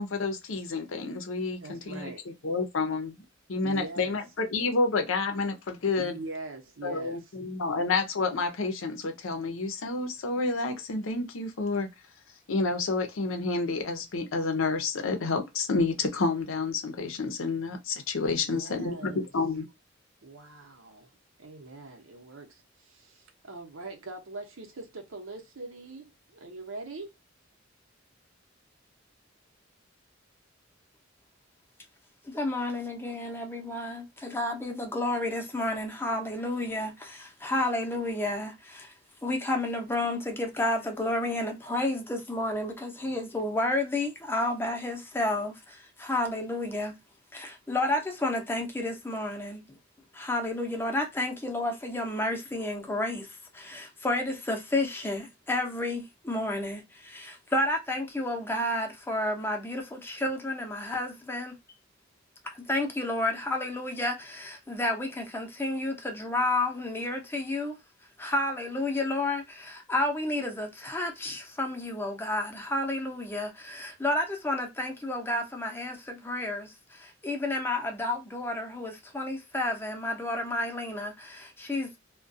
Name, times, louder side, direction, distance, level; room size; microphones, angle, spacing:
voice 1, 0.0-3.2 3.5-6.2 6.8-11.9 12.5-19.7, left 3 dB, 85° left, 0.6 m, -29 dB
voice 2, 1.6-2.3 3.6-4.2 5.9-7.3 18.3-19.3 20.2-21.1 21.4-27.1, right 3 dB, 80° right, 0.8 m, -42 dB
voice 3, 32.2-38.9 39.2-46.9 47.3-49.6 50.1-61.6 62.4-67.8 68.2-82.0, left 1 dB, 10° left, 0.6 m, -31 dB
2.3 x 2.2 x 2.5 m
head